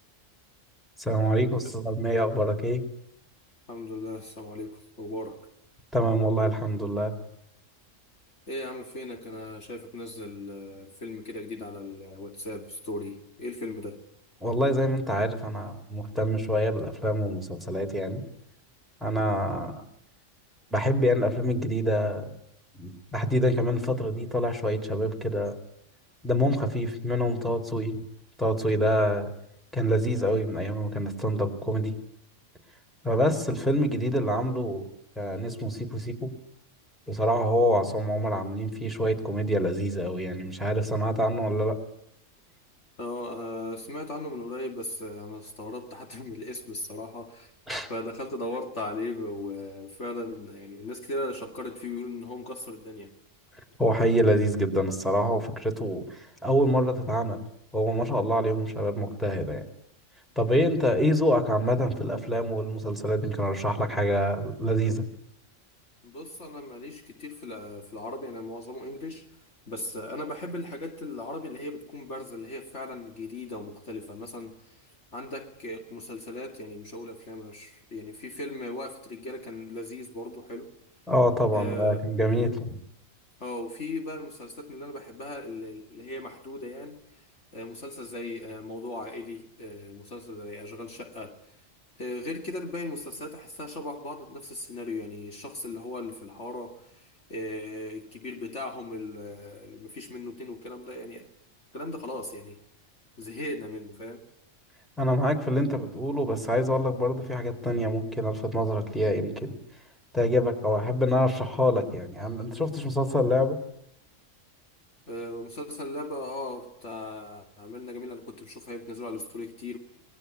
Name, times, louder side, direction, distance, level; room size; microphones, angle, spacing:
voice 1, 1.0-2.8 5.9-7.1 14.4-18.2 19.0-19.8 20.7-22.3 22.7-25.6 26.2-28.0 28.4-29.3 29.7-31.9 33.0-34.9 35.2-36.3 37.1-41.8 47.7-47.9 53.8-57.4 57.7-59.7 60.4-65.0 81.1-82.8 105.0-109.5 110.1-113.6, equal, ahead, 4.2 m, -26 dB
voice 2, 3.7-5.4 8.5-14.0 43.0-47.5 47.9-53.2 66.0-69.3 69.7-80.7 81.5-82.1 83.4-91.4 92.0-101.3 101.7-102.6 103.2-104.3 115.1-119.8, left 2 dB, 60° left, 2.7 m, -38 dB
26.5 x 21.5 x 9.8 m
omnidirectional pair, 1.3 m